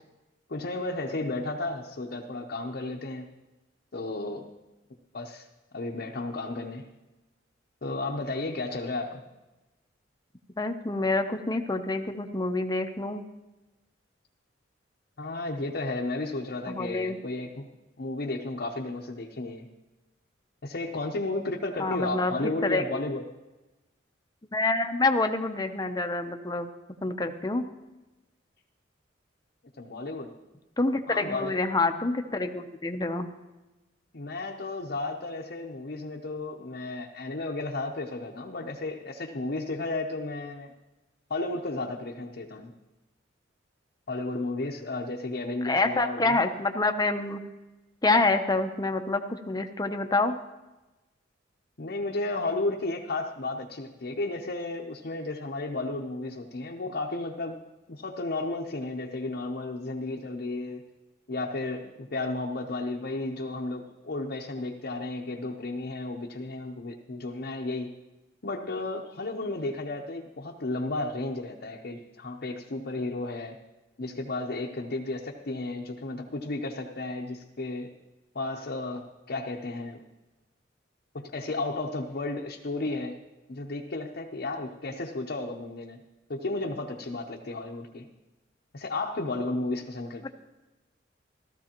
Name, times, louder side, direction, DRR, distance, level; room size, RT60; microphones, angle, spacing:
voice 1, 0.5-3.3 3.9-4.5 5.1-5.5 5.7-6.9 7.8-9.2 15.2-17.7 18.0-19.7 20.6-23.3 29.8-30.3 31.1-31.6 34.1-40.7 41.3-42.7 44.1-46.4 51.8-60.8 61.3-67.9 68.4-73.6 74.0-77.9 78.3-80.1 81.1-83.2 83.5-86.0 86.3-88.1 88.7-90.3, left 2 dB, 55° left, 0 dB, 0.8 m, -33 dB
voice 2, 10.6-13.2 16.7-17.2 21.8-22.3 22.6-22.8 24.5-26.7 27.0-27.6 30.8-33.3 45.6-47.4 48.0-50.4 90.2-90.3, left 2 dB, 20° left, 6 dB, 0.7 m, -27 dB
15.0 x 13.5 x 2.9 m, 1.1 s
head